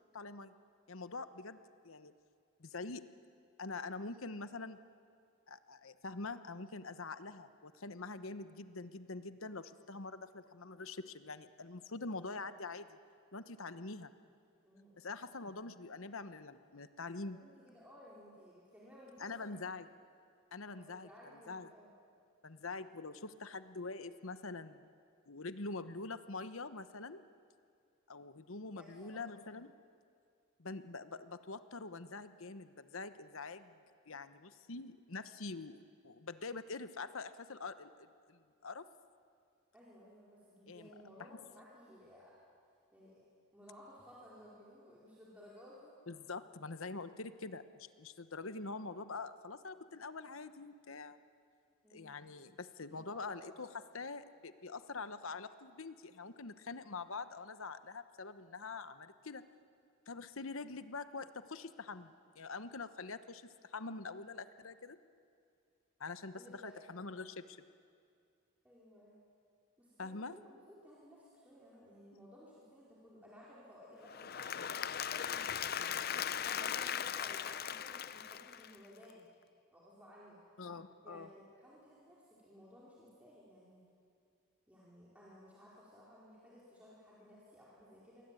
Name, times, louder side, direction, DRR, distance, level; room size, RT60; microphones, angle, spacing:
voice 1, 0.1-0.5 0.9-2.1 2.6-3.0 3.6-4.8 5.5-13.0 13.3-14.1 15.0-17.4 19.2-19.9 20.5-21.1 21.5-21.7 22.4-24.9 25.3-27.2 28.1-29.7 30.6-33.8 34.1-38.9 40.7-40.9 41.2-41.3 46.1-51.2 51.9-59.4 60.1-65.0 66.0-67.6 70.0-70.4 80.6-81.3, left 3 dB, 75° left, 11 dB, 1.1 m, -45 dB
voice 2, 14.6-15.1 17.4-19.8 20.6-21.9 28.8-29.2 39.7-42.4 42.9-43.2 43.5-45.9 51.8-52.2 52.9-53.5 66.3-66.9 68.6-69.2 69.8-76.0 76.4-79.3 79.7-80.4 81.0-83.9 84.7-88.3, equal, 5° right, -7 dB, 4.6 m, -57 dB
Applause / Crowd, 74.1-79.0, left 8 dB, 45° left, 0.6 m, -38 dB
28.5 x 22.5 x 9.2 m, 2.4 s
head